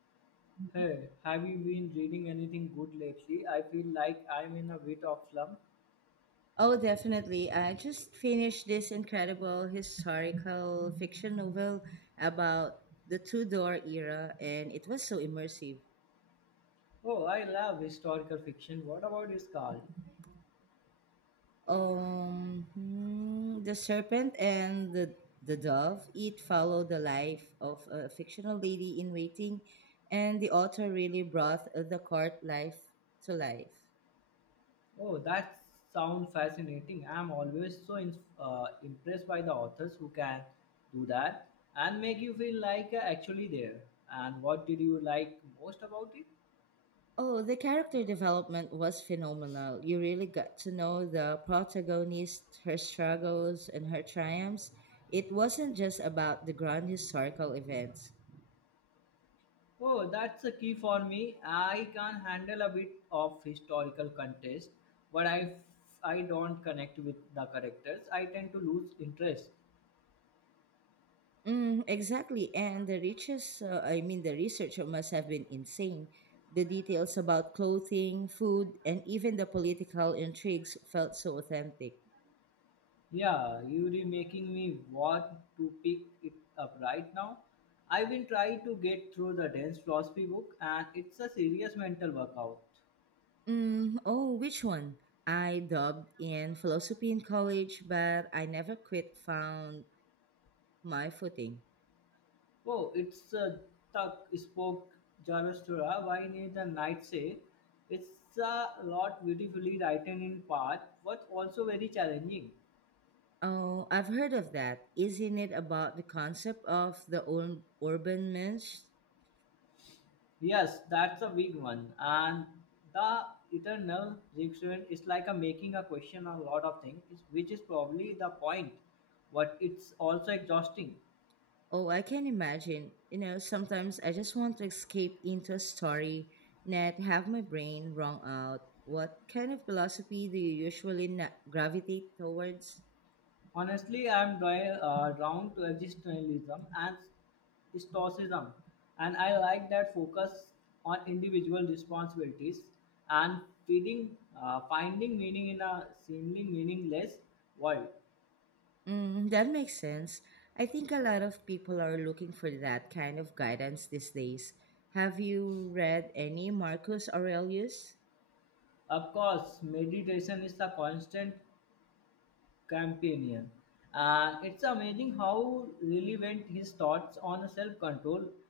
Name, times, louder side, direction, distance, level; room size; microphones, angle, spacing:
voice 1, 0.7-5.6 17.0-19.9 35.0-35.5 35.9-40.4 40.9-41.4 41.7-43.8 44.1-46.2 59.8-64.6 65.1-65.6 66.0-69.4 83.1-86.3 86.6-87.4 87.9-92.6 102.7-103.6 103.9-104.8 105.3-107.4 107.9-108.1 108.4-112.5 119.9-120.0 120.4-122.6 122.9-128.7 129.3-130.9 143.5-147.0 147.7-148.5 149.0-150.4 150.8-152.6 153.1-157.1 157.6-157.9 168.9-171.4 172.7-173.5 173.9-178.3, left 7 dB, 50° left, 1.6 m, -35 dB
voice 2, 6.6-12.7 13.1-15.8 21.7-25.1 25.4-29.8 30.1-32.7 33.3-33.7 47.2-54.7 55.1-58.1 71.4-76.1 76.5-81.9 93.5-94.9 95.3-99.8 100.8-101.6 113.4-118.8 131.7-136.2 136.7-138.6 138.9-142.8 158.9-164.5 164.9-167.9, right 4 dB, 20° right, 0.8 m, -34 dB
13.0 x 12.0 x 4.3 m
hypercardioid pair, 50°, 50 cm